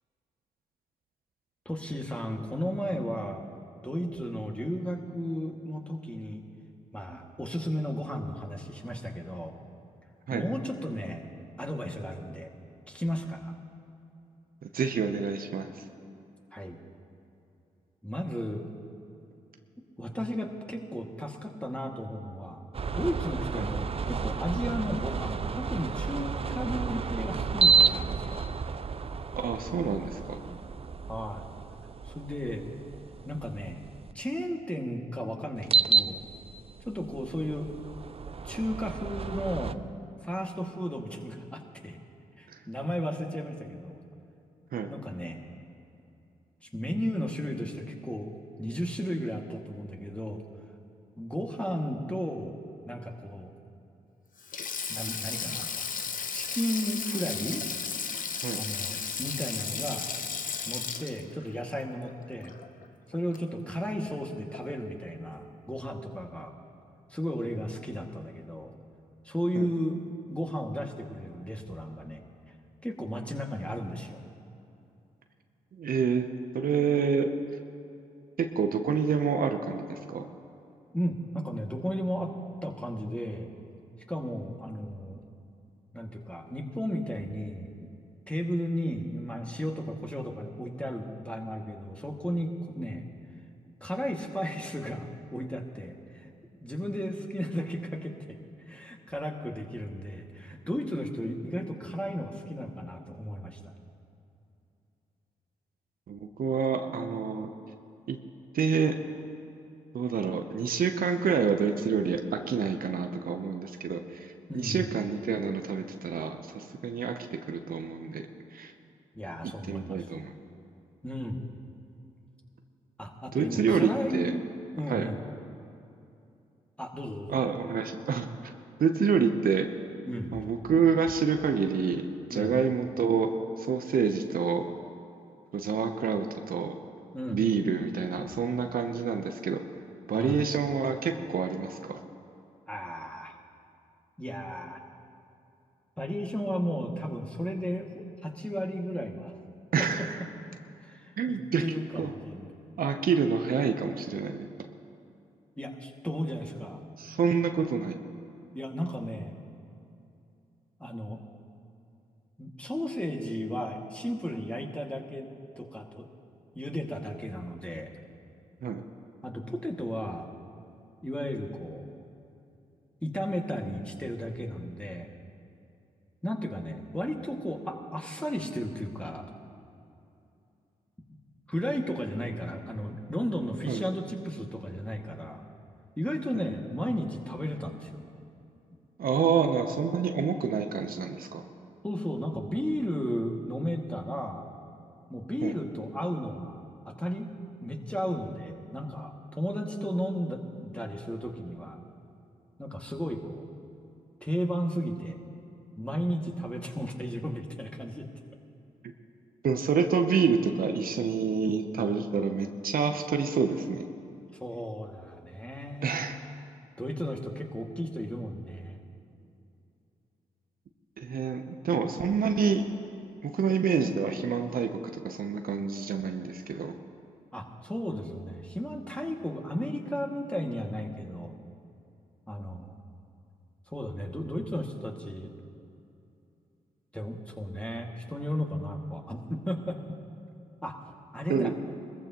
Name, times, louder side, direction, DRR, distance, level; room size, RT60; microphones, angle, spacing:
voice 1, 1.7-3.4 3.8-6.4 6.9-9.6 10.3-11.3 11.6-12.5 12.9-13.5 16.5-16.8 18.0-18.7 20.0-22.7 22.9-28.4 31.1-31.5 32.0-32.7 33.3-33.8 34.1-36.3 36.9-37.7 38.4-39.8 40.2-42.0 42.4-44.0 44.9-45.4 46.7-48.3 48.6-50.4 51.2-52.5 52.8-53.5 54.9-55.9 56.3-57.6 58.6-60.1 60.6-62.5 63.1-66.5 67.1-68.7 69.2-72.2 72.8-74.2 80.9-82.3 82.6-83.5 84.1-85.2 85.9-87.9 88.3-93.1 93.8-96.3 96.6-103.6 114.5-114.9 119.2-120.1 121.0-121.4 123.0-124.5 124.8-125.2 126.8-127.5 130.1-130.4 132.3-132.6 137.1-137.4 140.1-140.4 142.7-143.3 144.2-144.8 146.0-149.3 149.8-149.9 150.8-152.5 155.6-156.8 158.5-159.4 160.8-161.2 162.4-165.3 165.6-166.1 166.6-167.9 169.2-170.3 171.0-171.9 173.0-175.1 176.2-179.2 181.5-185.4 186.0-188.2 191.8-194.4 195.1-197.3 197.6-201.8 202.6-203.5 204.2-205.2 205.8-208.1 214.4-216.0 216.8-218.8 227.3-231.3 232.3-232.8 233.7-235.3 236.9-239.8 240.6-240.7 241.1-241.5, equal, 5° left, 0 dB, 2.2 m, -34 dB
voice 2, 14.7-15.8 23.5-23.7 29.4-30.2 42.5-42.6 44.7-44.9 58.4-58.6 69.5-69.7 75.7-76.3 76.5-77.3 78.4-80.3 106.1-107.5 108.1-108.2 108.5-109.0 109.9-118.2 118.5-118.7 119.7-120.3 123.3-124.3 124.9-125.1 127.3-128.5 128.8-129.7 130.3-132.0 132.3-133.3 133.6-134.6 135.5-136.7 137.3-139.6 140.1-142.0 149.7-150.2 151.2-151.6 152.0-152.1 152.8-154.5 157.0-157.9 168.6-168.8 183.7-183.8 186.3-186.4 189.0-191.4 195.4-195.5 209.4-213.8 215.8-216.2 221.0-222.7 223.2-224.8 225.0-226.7 241.3-241.5, right 6 dB, 65° right, 6 dB, 0.8 m, -28 dB
sound 1, 22.7-34.1 35.6-39.7, right 6 dB, 40° right, 0.5 m, -30 dB
Sink (filling or washing), 54.4-62.9 63.1-63.4 64.5-64.8, left 6 dB, 55° left, 1.0 m, -35 dB
20.5 x 14.5 x 3.0 m, 2.7 s
supercardioid pair, 40°, 16 cm